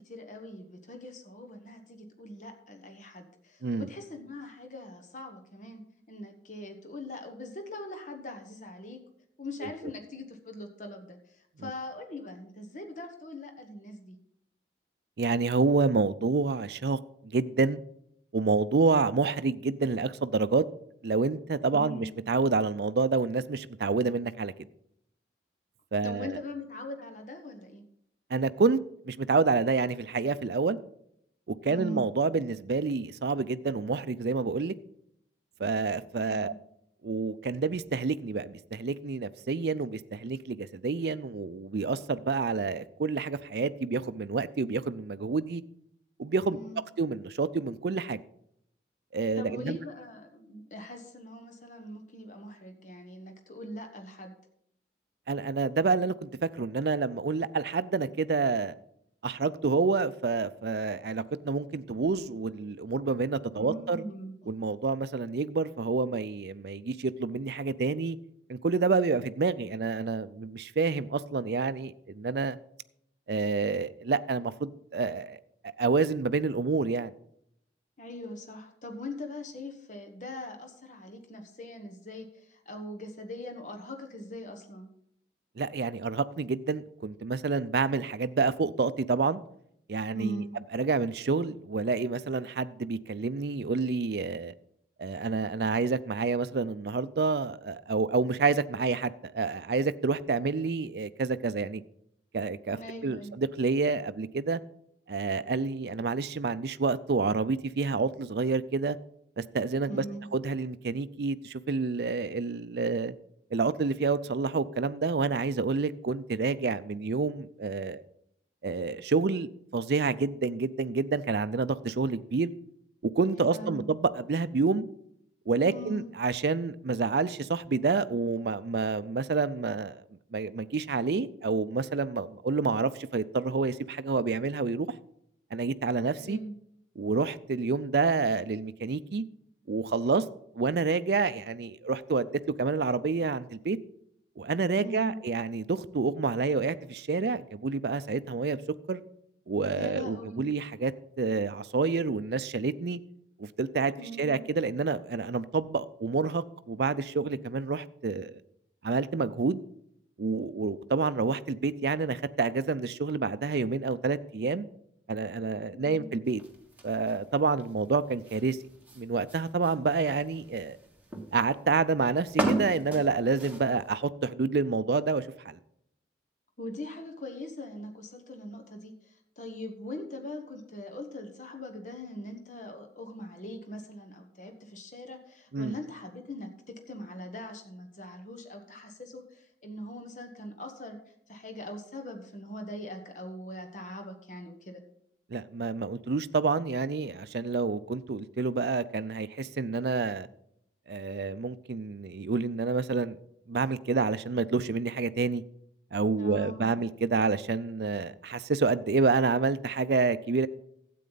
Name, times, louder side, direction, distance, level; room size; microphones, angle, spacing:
voice 1, 0.0-5.8 6.1-9.0 9.4-14.2 21.7-22.1 26.0-27.8 31.7-32.0 36.2-36.6 46.4-46.8 49.4-54.4 63.5-64.3 78.0-84.9 90.1-90.5 102.7-103.3 109.9-110.3 123.3-123.9 125.6-126.1 136.2-136.5 144.8-145.2 149.8-150.5 154.0-154.4 165.7-166.1 176.6-191.0 191.3-194.8 206.2-206.8, left 1 dB, 45° left, 1.2 m, -41 dB
voice 2, 15.2-17.0 17.3-17.8 18.3-20.6 21.0-24.5 25.9-26.4 28.3-28.8 29.1-30.8 31.6-34.7 35.6-36.5 37.0-45.6 46.2-46.6 47.0-48.2 49.1-49.8 55.3-58.7 59.2-64.0 64.5-68.2 68.5-72.6 73.3-75.4 75.8-77.1 85.6-89.4 89.9-90.4 90.7-94.5 95.0-101.8 102.3-104.6 105.1-109.0 109.4-110.0 110.3-113.1 113.5-118.0 118.6-122.5 123.2-124.9 125.5-130.0 130.3-134.9 135.5-136.4 137.0-139.2 139.7-140.2 140.6-142.3 142.6-143.8 144.4-148.6 148.9-149.0 149.5-150.9 151.2-153.0 153.4-153.9 154.2-158.3 158.8-159.6 160.2-164.7 165.1-166.4 166.8-168.6 169.0-170.8 171.3-175.6 185.5-185.8 195.3-200.3 200.9-203.2 203.5-205.4 205.9-210.5, right 4 dB, 60° right, 0.5 m, -28 dB
sound 1, 166.3-173.9, right 1 dB, 10° right, 1.4 m, -37 dB
12.5 x 8.5 x 4.0 m
head